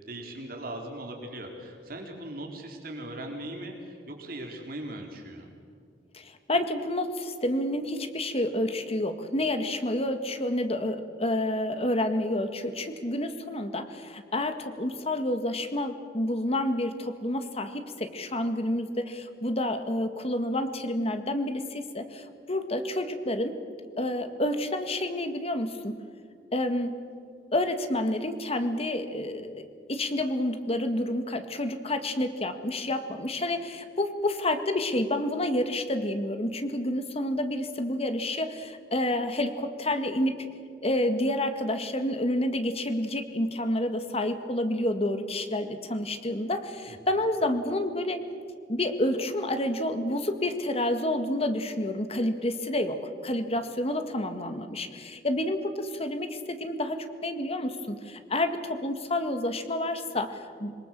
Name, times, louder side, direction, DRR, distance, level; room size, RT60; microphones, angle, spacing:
voice 1, 0.1-5.5 47.1-47.2, right 1 dB, 55° right, 2 dB, 3.9 m, -39 dB
voice 2, 6.1-23.5 24.0-26.0 26.5-27.0 27.5-40.5 40.8-48.2 48.7-60.7, left 1 dB, 35° left, 8 dB, 1.9 m, -29 dB
27.0 x 21.5 x 7.7 m, 2.2 s
head